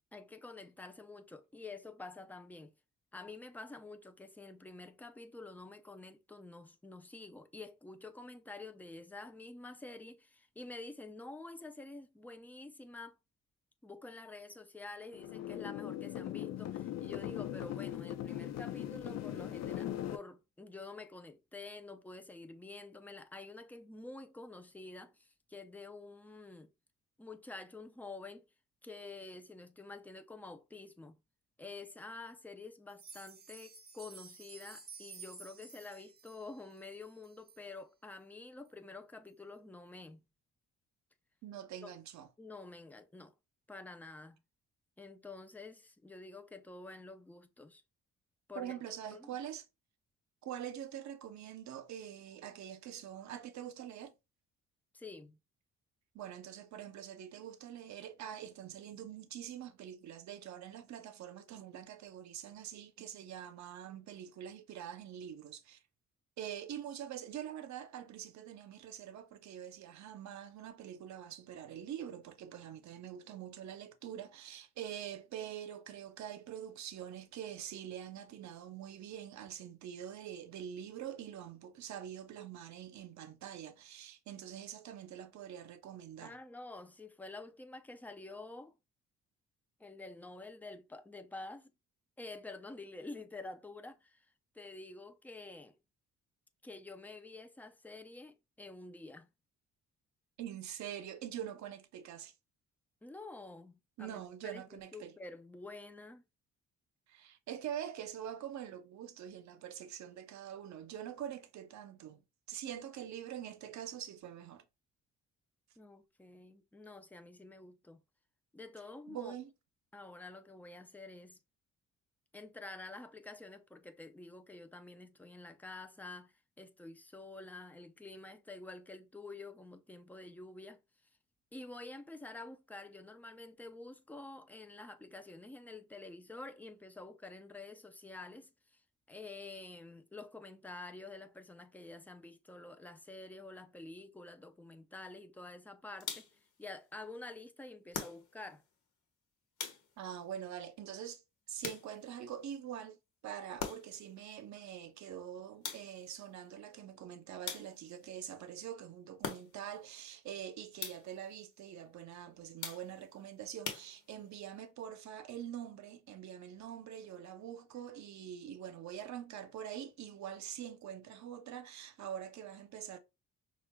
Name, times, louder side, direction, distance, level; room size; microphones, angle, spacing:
voice 1, 0.1-2.7 3.1-13.2 13.8-26.7 27.2-28.4 28.8-31.2 31.6-40.2 41.8-41.9 42.4-43.3 43.7-44.4 45.0-47.8 48.5-48.8 49.1-49.3 54.9-55.4 86.2-88.7 89.8-91.7 92.2-94.3 94.5-95.7 96.6-99.3 103.0-106.2 115.8-118.0 118.5-119.3 119.9-121.4 122.3-130.8 131.5-138.8 139.1-146.3 146.6-148.6, left 3 dB, 5° left, 0.5 m, -49 dB
sound 1, 15.1-20.2, left 12 dB, 60° left, 0.5 m, -40 dB
sound 2, 32.9-37.6 38.1-38.2 38.7-38.8 39.3-39.4, right 4 dB, 35° right, 0.8 m, -53 dB
voice 2, 41.4-42.3 48.6-49.7 50.4-54.1 56.1-65.8 66.4-86.4 100.4-102.3 104.0-105.1 107.1-112.2 112.5-114.6 119.1-119.5 150.0-151.2 151.5-153.0 153.2-173.0, right 10 dB, 65° right, 0.7 m, -45 dB
sound 3, 146.0-146.5 147.9-148.6 149.6-150.2 151.6-152.2 153.6-154.1 155.6-156.2 157.4-158.0 159.2-159.8 160.8-161.3 162.6-163.1 163.6-164.4, left 6 dB, 80° left, 1.1 m, -43 dB
5.8 x 2.4 x 2.2 m
cardioid pair, 90°, 30 cm